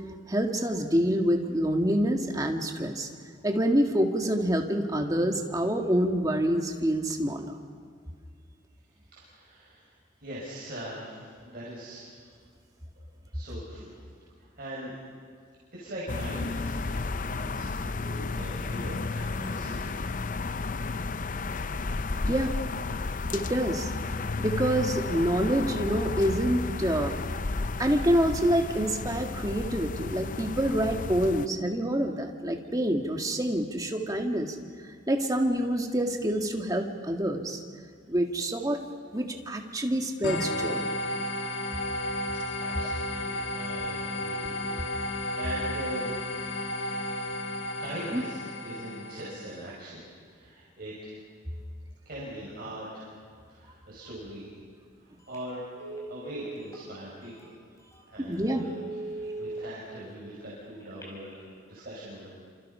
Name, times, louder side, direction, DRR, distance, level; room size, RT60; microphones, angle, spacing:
voice 1, 0.3-3.1 3.4-7.6 22.2-22.5 23.3-23.9 24.4-27.2 27.8-34.6 35.1-37.6 38.1-38.8 39.1-40.9 48.1-48.2 58.2-58.6, equal, 20° right, 3 dB, 1.9 m, -27 dB
voice 2, 9.1-12.4 13.0-13.1 13.3-14.0 14.4-15.0 15.7-20.0 42.6-46.2 46.9-47.1 47.8-51.2 52.0-53.0 53.5-54.5 55.0-55.6 56.1-57.6 58.1-62.3, right 1 dB, 50° right, -7 dB, 6.3 m, -41 dB
sound 1, 16.1-31.5, left 3 dB, 40° left, 0.6 m, -33 dB
sound 2, 40.2-49.6, left 1 dB, 80° left, 2.2 m, -33 dB
Telephone, 55.2-55.4 55.8-56.8 57.4-57.5 57.9-58.0 58.5-59.6 60.8-61.4, right 2 dB, 15° left, 5.7 m, -39 dB
30.0 x 27.0 x 5.7 m, 2.1 s
head